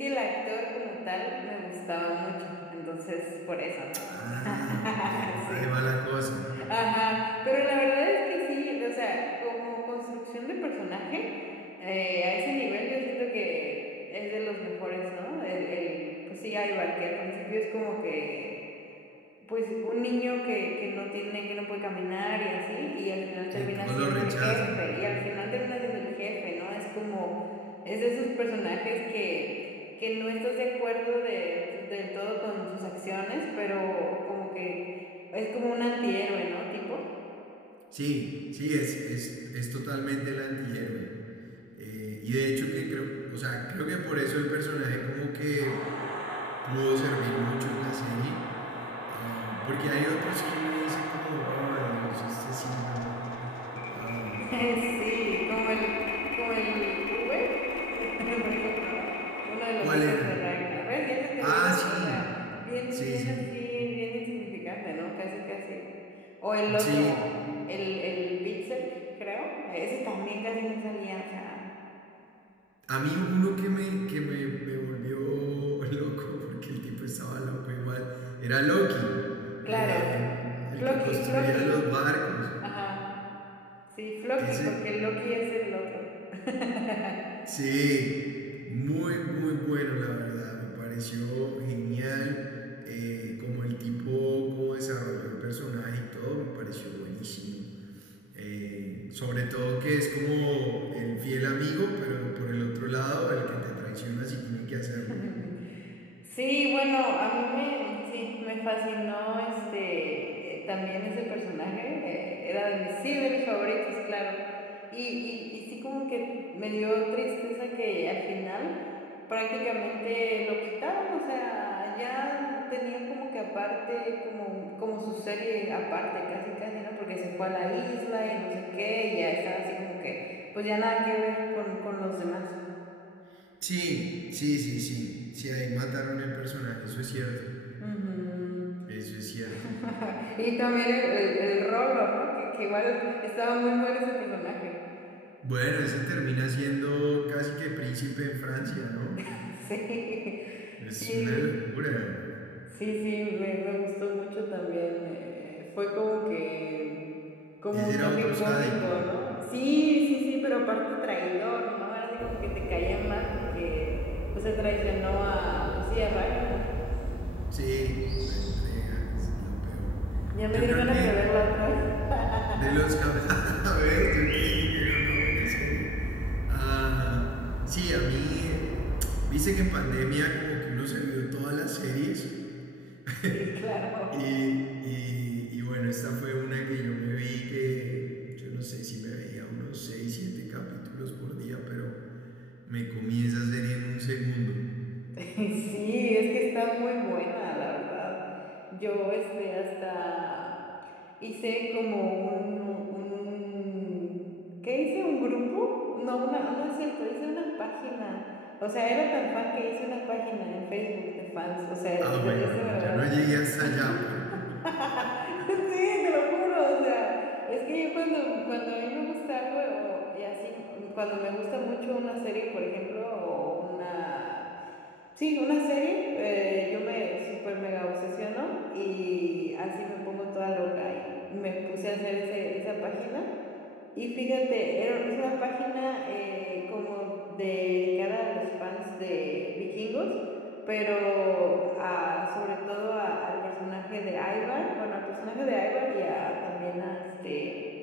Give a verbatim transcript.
el actor como tal me gustaba mucho, entonces por eso, ¿no? Ah, ahí va la cosa. Ajá, pero la verdad es que sí, o sea, como construcción de personaje, eh, a ese nivel yo siento que es de los mejores, ¿no? El, el, pues sí, Ivar, que al principio es como que, pues un niño que, que no tiene, que no puede caminar y así, y al final termina siendo el jefe, y al final termina siendo el jefe, ¿no? Es como, es de esos personajes que, que no estás de acuerdo de, del todo con sus acciones, pero como que es como un antihéroe, ¿no? Tipo. Sí, sí, es, es, es totalmente el antihéroe. Eh, y de hecho que creo, o sea, creo que por eso el personaje como que pudo servir mucho en la serie, uh, porque hay otros que me dicen como, oh, no sé, este sí, no. Uh, sí, como el, como el Uber, uno de los ¿cuál era? ¿Ves? Ah, sí. Bien, sí, bien sí. Así, bien insignificante, ¿no? Casi, casi. O el otro, sí. el, el Pixel, creo, ese también casi no salía, o sea. A mí uno que me, que me, me volvió loco, porque el tipo estaba loco igual, era Loki. Claro. Eh, el Loki, que construía Loki. Los barcos. Ajá. Sí, Floki, ese... porque Loki es el otro. Sí, muy, muy bueno, la verdad. Me pareció genial. Eh, como el tipo, como desarrolló el personaje y todo, me pareció buenísimo. Eh, sobre todo que es como el fiel amigo, pero por el otro lado, el que te traiciona si tiene que hacerlo. Sí, bueno, a mí me, sí, me fascinó este, también ese personaje, eh, era de mis, sí, de mis favoritos, claro. Y, y, y sí como que me dio tristeza que al final prácticamente lo quitaron, o sea, ya tenía como que aparte, como, como su serie aparte casi casi, ¿no? Porque se fue a la isla y no sé qué, y ya estaba así como que, pues ya nada que ver con, con los demás. Sí, sí, sí, sí, sí, ahí mataron el personaje, eso es cierto. Uh-huh. Eso es cierto. Y también el, el, el Rolo, ¿no? Que, que igual estaba muy bueno ese personaje. Bueno, ese termina siendo casi que príncipe en Francia, ¿no? Sí. Es sí. Una locura. Sí, sí, me, me gustó mucho también. Eh, fue como que. Como un cómico, ¿no? Sí, sí, sí, pero aparte traidor, ¿no? Era como que te caía mal porque pues se traicionó a. Pues sí, a Ryan. Sí, es lo peor. Ya me dio ganas de verla otra vez. De los cabezas. A ver, yo qué. Ah, sí, a mí. Viste que en pandemia como que uno se vio todas las series. Claro. y, y, y bueno, esta fue una que yo me vi que yo no sé si me veía unos seis, siete capítulos por día, pero me comí esa serie en un segundo. Sí, es que está muy buena, la verdad. Yo este, hasta hice como un, un ¿qué hice? ¿Un grupo? No, una, no es cierto, hice una página. O sea, era tan fan que hice una página en Facebook de fans, o sea... Ah, bueno, yo no llegué hasta allá. Sí, te lo juro, o sea, es que yo cuando, cuando a mí me gusta algo, y así, cuando me gusta mucho una serie, por ejemplo, o una... Sí, una serie, eh, yo me super mega obsesiono, y así me pongo toda loca, y me puse a hacer ese, esa página, y fíjate, era una página eh, como dedicada a los fans de Vikingos, pero a, sobre todo a, al personaje de Ivar, bueno, al personaje de Ivar y a, también a este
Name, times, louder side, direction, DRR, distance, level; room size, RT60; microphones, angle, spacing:
voice 1, 0.0-5.6 6.5-13.8 14.1-18.5 19.5-27.3 27.8-29.5 30.0-35.1 35.3-37.0 54.1-57.5 57.9-59.1 59.5-62.3 62.6-65.8 66.4-67.3 67.7-71.7 79.6-80.1 80.8-81.7 82.6-83.1 84.0-86.0 86.3-87.5 105.1-106.0 106.3-114.4 114.9-118.8 119.3-132.5 137.8-138.7 139.5-144.7 149.2-151.5 152.7-157.0 157.6-163.9 164.3-166.7 170.3-172.7 183.3-184.1 195.2-198.2 198.7-200.5 201.2-208.3 208.6-213.0 213.6-214.0 214.3-224.7 225.2-233.3 234.0-240.2 240.7-247.6, equal, 10° left, -2 dB, 0.6 m, -31 dB
voice 2, 4.1-6.5 23.5-24.8 37.9-41.1 41.7-45.9 46.6-48.4 48.8-53.2 53.9-54.6 59.8-60.4 61.4-62.3 62.9-63.5 66.7-67.2 72.9-79.2 79.6-82.5 84.4-84.8 87.5-88.2 88.7-92.5 92.8-97.7 98.0-105.2 133.6-137.5 138.9-139.8 145.4-149.2 150.8-152.2 157.7-159.0 167.5-170.0 170.5-171.2 172.6-177.3 177.7-182.3 183.1-183.5 184.1-192.0 192.7-194.6 212.0-214.6 215.0-215.1 215.4-215.5, right 2 dB, 85° right, 2 dB, 0.6 m, -31 dB
sound 1, 45.6-60.0, right 1 dB, 55° right, 0.9 m, -37 dB
sound 2, 52.0-52.2 52.5-62.7, left 5 dB, 80° left, 0.4 m, -37 dB
sound 3, 162.2-179.7, equal, 30° right, 0.9 m, -31 dB
9.4 x 3.7 x 2.9 m, 2.9 s
head